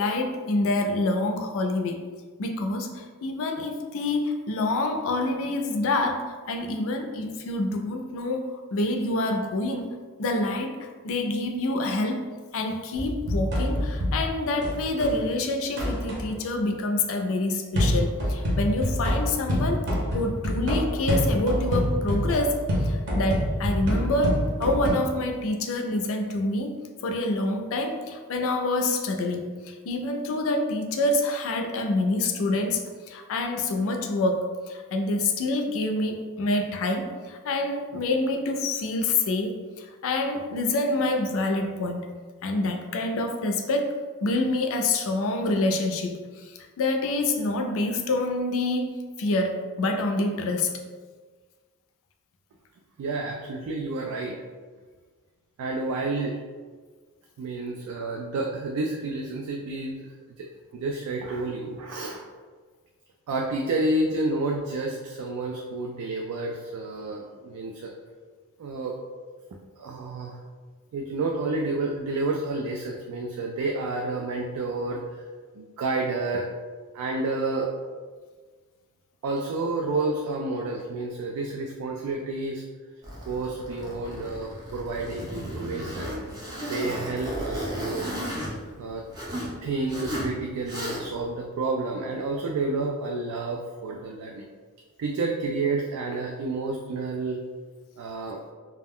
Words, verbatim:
right in their long hallway, because even if the long hallway is dark and even if you don't know where you are going, the light they give you help and keep walking, and that way the relationship with the teacher becomes a very special. When you find someone who truly cares about your progress, that I remember how one of my teacher listened to me for a long time when I was struggling. Even though the teachers had a many students and so much work, and they still gave me my time and made me to feel safe and listen my valid point. And that kind of respect build me a strong relationship that is not based on the fear but on the trust. Yeah, absolutely, you are right. And while means uh, the this relationship is j- just I told you, a teacher is not just someone who delivers uh, means uh, uh, it not only devel- delivers a lessons means uh, they are a mentor, guider, and uh, also roles or models means uh, this responsibilities goes beyond uh, providing information. They help us to uh, think critically, solve the problem, and also develop a love for the learning. Teacher creates an uh, emotional uh,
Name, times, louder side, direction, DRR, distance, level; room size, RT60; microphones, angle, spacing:
voice 1, 0.0-2.1 2.4-8.5 8.7-9.9 10.2-10.8 11.0-12.2 12.5-19.9 20.1-22.6 22.8-26.8 27.0-42.1 42.4-43.9 44.2-50.8, left 2 dB, 65° left, 4 dB, 0.4 m, -27 dB
sound 1, 12.9-15.2 15.8-16.3 17.8-24.9, equal, 55° right, 0.7 m, -26 dB
voice 2, 53.0-54.4 55.6-56.4 57.4-60.0 60.4-62.2 63.3-67.9 68.6-69.0 69.8-70.4 70.9-75.0 75.5-76.5 76.9-77.7 79.2-82.6 83.2-86.3 86.7-88.1 88.8-89.0 89.6-94.5 95.0-97.4 98.0-98.4, right 2 dB, 75° right, 1 dB, 0.3 m, -30 dB
Zipper (clothing), 83.0-89.5 89.9-90.3 90.6-91.3, equal, 20° right, 0.5 m, -34 dB
2.3 x 2.0 x 3.5 m, 1.5 s
head